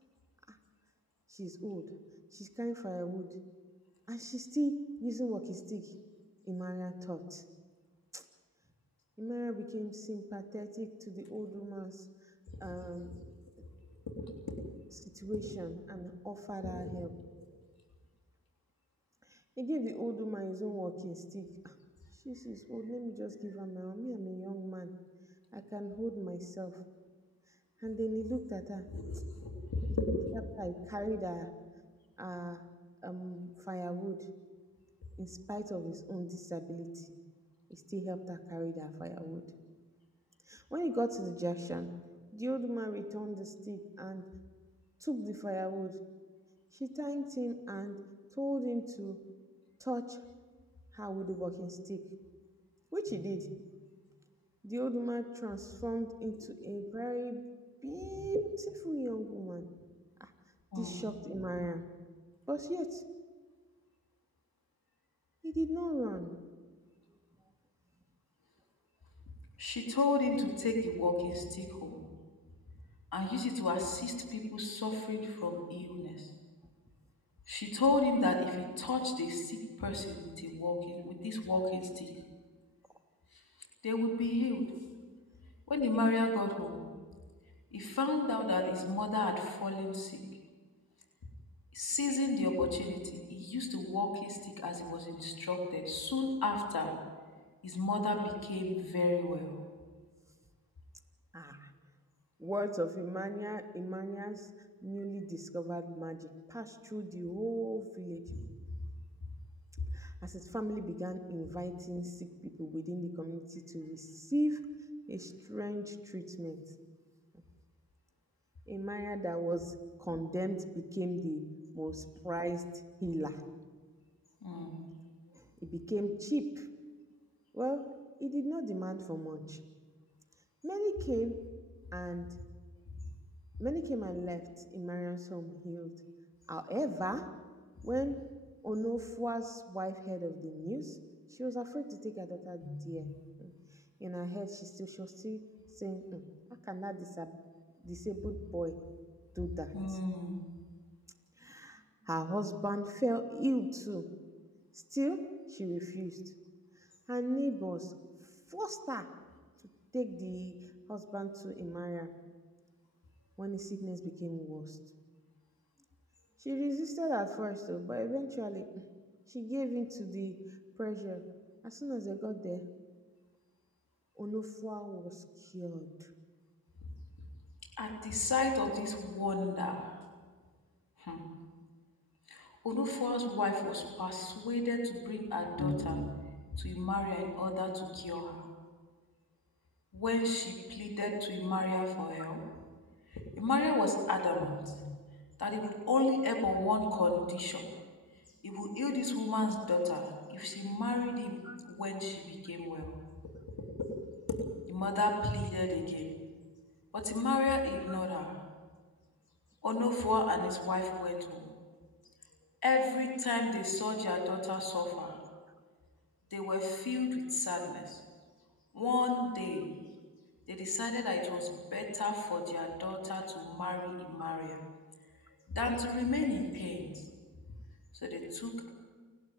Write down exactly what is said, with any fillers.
She's old, she's carrying firewood, and she's still using walking stick, Imaria thought. Imaria became sympathetic to the old woman's um, situation and offered her help. He gave the old woman his own walking stick. "Ah, She's is old, let me just give her my own. Me, I'm a young man. I can hold myself." And then he looked at her. After he carried her, her um, firewood, in spite of his own disability, he still helped her carry her firewood. When he got to the junction, the old woman returned the stick and took the firewood. She thanked him and told him to touch her with the walking stick, which he did. The old woman transformed into a very beautiful young woman. Ah, this shocked Imaria. But yet, he did not run. She told him to take the walking stick home and use it to assist people suffering from illness. She told him that if he touched a sick person with a walking with this walking stick, they would be healed. When Imaria got home, he found out that his mother had fallen sick. Seizing the opportunity, he used the walking stick as he was instructed. Soon after, his mother became very well. Ah, words of Emmanuel, Emmanuel's newly discovered magic passed through the whole village as his family began inviting sick people within the community to receive a strange treatment. A man that was condemned became the most prized healer. He became cheap. Well, he did not demand for much. Many came and many came and left in Mariam's home healed. However, when Onofua's wife heard of the news, she was afraid to take her daughter there. In her head, she still she was still saying, "Hmm, how can that disab- disabled boy do that?" Her husband fell ill too. Still, she refused. Her neighbors forced her to take the husband to Imaria when his sickness became worse. She resisted at first, though, but eventually she gave in to the pressure. As soon as they got there, Onofua was cured. At the sight of this wonder, Onufua's wife was persuaded to bring her daughter to Imaria in order to cure her. When she pleaded to Imaria for help, Imaria was adamant that it would only help on one condition. He would heal this woman's daughter if she married him when she became well. The mother pleaded again, but Imaria ignored her. Onofua and his wife went home. Every time they saw their daughter suffer, they were filled with sadness. One day, they decided that it was better for their daughter to marry Imaria than to remain in pain. So they took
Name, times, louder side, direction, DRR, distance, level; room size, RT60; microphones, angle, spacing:
voice 1, 1.3-1.9 2.3-3.3 4.1-5.9 6.4-7.4 8.1-8.2 9.2-12.1 12.6-13.1 14.9-17.1 19.3-21.7 22.1-24.9 25.5-26.8 27.8-28.9 30.3-31.5 32.2-32.6 33.0-34.3 35.2-37.1 37.7-39.4 40.5-41.9 42.3-44.3 45.0-46.0 46.8-48.0 48.4-49.2 49.8-50.2 50.9-52.0 52.9-53.6 54.6-57.4 57.8-59.7 60.2-60.3 60.7-61.8 62.5-63.0 65.4-66.3 101.3-101.7 102.4-104.5 104.8-108.2 109.9-114.7 115.1-116.6 118.7-119.7 120.0-122.6 123.0-123.4 125.3-126.7 127.5-127.8 128.2-129.6 130.6-131.4 131.9-132.3 133.6-135.9 136.5-137.3 137.8-138.1 138.6-141.0 141.3-143.1 143.4-143.5 144.0-145.4 145.8-146.2 146.7-147.4 147.8-148.8 149.3-150.0 151.4-154.1 154.7-156.2 157.1-157.9 158.5-159.1 159.9-162.1 163.4-164.8 166.4-168.8 169.3-170.4 170.8-171.2 171.6-172.6 174.2-176.1 201.4-201.6 207.9-208.0, equal, 10° right, 5 dB, 3.0 m, -38 dB
voice 2, 69.6-72.0 73.1-76.3 77.5-82.1 83.8-84.6 85.7-86.8 87.7-90.2 91.7-93.0 93.3-96.9 97.6-99.6 124.4-124.7 142.6-143.0 149.7-150.4 177.8-179.9 181.0-181.2 182.3-186.0 186.6-188.5 189.9-192.4 193.1-194.8 195.4-197.7 198.4-201.4 201.7-202.9 204.3-204.4 204.7-206.2 206.9-208.4 209.6-211.5 212.6-215.2 216.3-218.0 218.7-219.6 220.5-224.6 225.5-227.0 228.0-228.7, left 3 dB, 75° left, 3 dB, 3.5 m, -33 dB
29.5 x 12.0 x 9.3 m, 1.5 s
cardioid pair, 40°, 36 cm